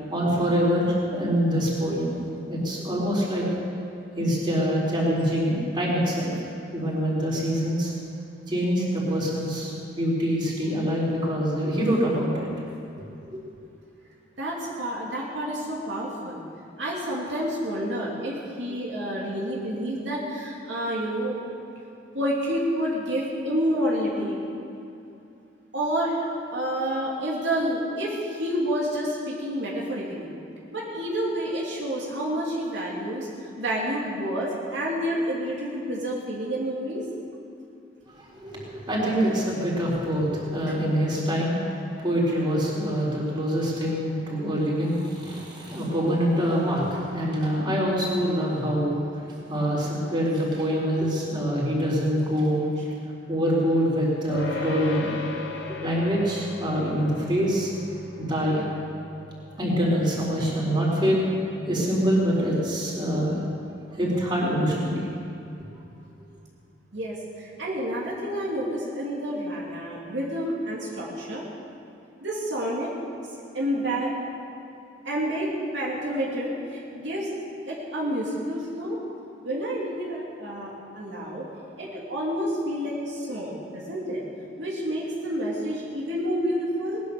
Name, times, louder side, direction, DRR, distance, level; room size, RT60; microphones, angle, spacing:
voice 1, 0.0-2.2 2.5-3.5 4.1-6.4 6.7-7.9 8.5-12.5 13.3-13.4 38.3-41.6 42.0-52.7 53.3-55.1 55.8-57.7 58.2-58.6 59.6-61.2 61.7-63.4 63.9-65.1, equal, 25° right, -5 dB, 4.2 m, -25 dB
voice 2, 14.4-16.4 16.8-21.4 22.1-24.4 25.7-26.1 26.5-30.3 30.7-33.3 33.6-37.0 66.9-71.5 72.2-72.9 73.5-74.1 75.0-77.3 77.7-79.0 79.4-81.5 81.8-84.2 84.6-87.0, equal, 80° right, -5 dB, 2.8 m, -29 dB
sound 1, 54.3-64.0, left 3 dB, 80° left, 3.3 m, -38 dB
19.5 x 10.5 x 6.7 m, 2.7 s
head